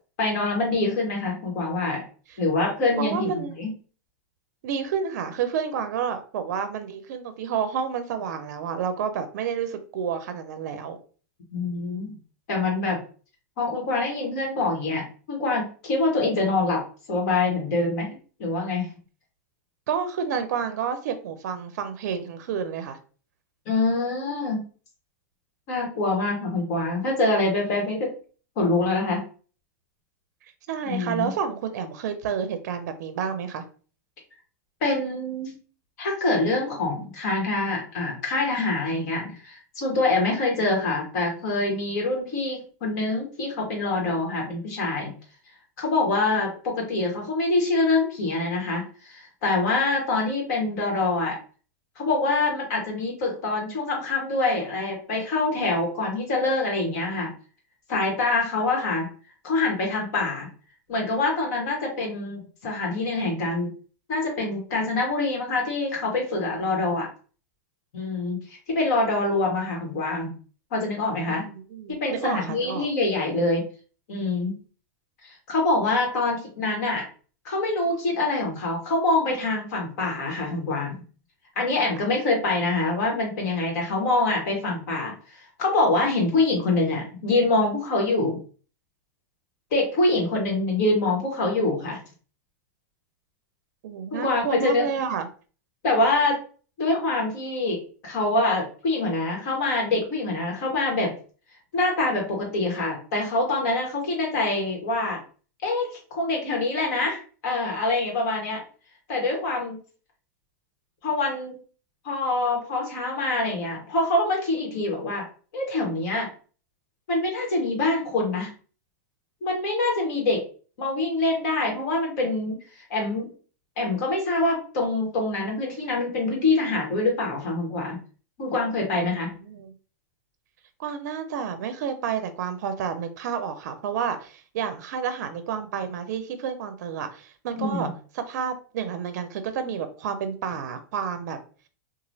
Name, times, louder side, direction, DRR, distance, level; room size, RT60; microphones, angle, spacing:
voice 1, 0.2-2.0 2.4-3.7 11.5-12.1 12.5-13.0 13.6-15.0 15.3-16.8 17.1-18.1 18.4-18.9 23.6-24.6 25.7-28.1 28.6-29.2 30.8-31.3 34.8-35.5 36.0-45.1 45.8-51.4 52.0-57.3 57.9-59.1 59.4-60.5 60.9-63.7 64.1-67.1 67.9-68.4 68.7-70.3 70.7-71.5 71.9-73.6 74.1-74.6 75.5-77.0 77.4-80.9 81.5-88.4 89.7-92.0 94.1-94.9 95.8-96.4 96.8-101.1 101.7-105.2 105.6-108.6 109.1-109.8 111.0-111.6 112.0-115.2 115.5-116.3 117.1-118.5 119.4-120.4 120.8-122.6 122.9-123.3 123.8-128.0 128.4-129.3 137.5-137.9, left 2 dB, 60° left, 0 dB, 1.4 m, -25 dB
voice 2, 3.0-3.6 4.6-11.0 19.9-23.0 30.7-33.6 71.3-72.9 93.8-95.3 129.0-129.7 130.8-141.4, right 7 dB, 70° right, 9 dB, 0.5 m, -30 dB
3.0 x 2.4 x 2.6 m, 0.39 s
hypercardioid pair, 115°, 10 cm